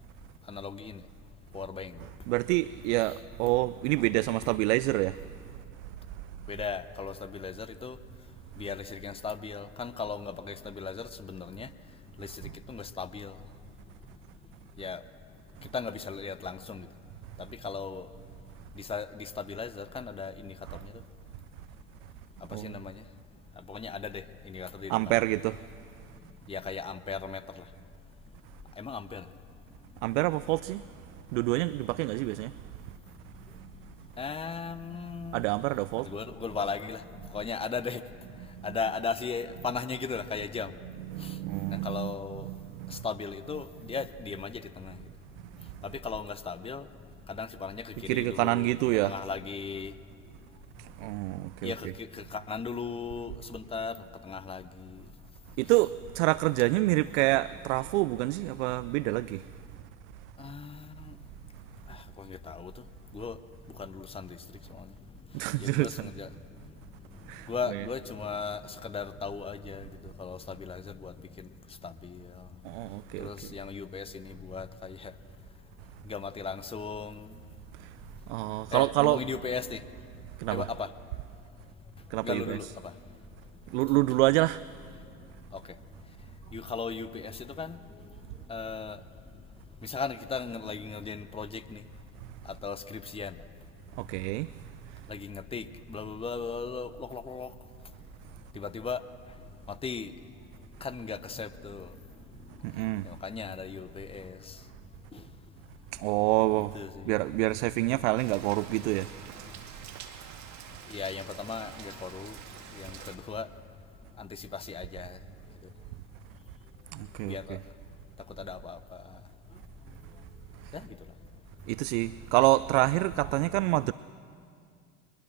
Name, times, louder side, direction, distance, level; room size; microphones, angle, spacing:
voice 1, 0.5-1.0 1.5-1.9 6.5-8.0 8.6-11.7 12.2-12.3 12.7-13.3 14.8-15.0 15.7-16.9 17.6-18.1 18.8-20.5 22.6-23.0 23.7-24.2 24.5-25.0 26.5-27.4 28.8-29.2 34.2-35.4 36.1-37.0 37.3-38.0 38.6-40.7 41.8-42.4 43.0-44.9 46.0-46.8 47.3-48.7 49.0-49.9 51.6-53.9 54.2-54.6 60.4-60.9 62.2-62.7 63.1-63.4 63.8-64.4 65.6-66.3 67.5-69.8 70.2-71.1 71.8-72.2 73.2-75.1 76.1-77.2 78.7-79.8 80.5-80.9 82.2-82.7 86.5-87.8 88.5-89.0 89.8-91.8 92.6-93.3 95.1-97.5 98.6-99.0 99.8-100.1 100.8-101.9 103.1-104.4 106.6-107.1 110.9-112.3 112.8-113.5 114.2-115.2 117.3-117.6 118.4-118.8 120.7-120.8, left 5 dB, 15° left, 0.9 m, -37 dB
voice 2, 2.0-5.2 12.4-12.5 20.6-20.9 22.5-22.8 24.9-25.6 30.0-30.8 31.3-32.5 33.6-33.7 35.3-36.2 38.6-38.8 41.0-43.1 45.6-45.7 48.0-49.2 50.8-51.9 55.6-59.5 65.3-66.1 67.3-67.9 72.6-73.5 77.7-78.0 78.3-79.2 80.4-80.7 82.1-82.7 83.7-84.6 94.0-94.5 94.9-95.0 102.6-103.1 105.9-109.1 116.9-117.6 120.6-120.9 121.6-123.9, right 20 dB, 65° right, 0.5 m, -28 dB
Rain, 108.2-113.2, right 7 dB, 45° right, 2.2 m, -47 dB
23.0 x 21.5 x 6.5 m
hypercardioid pair, 90°, 39 cm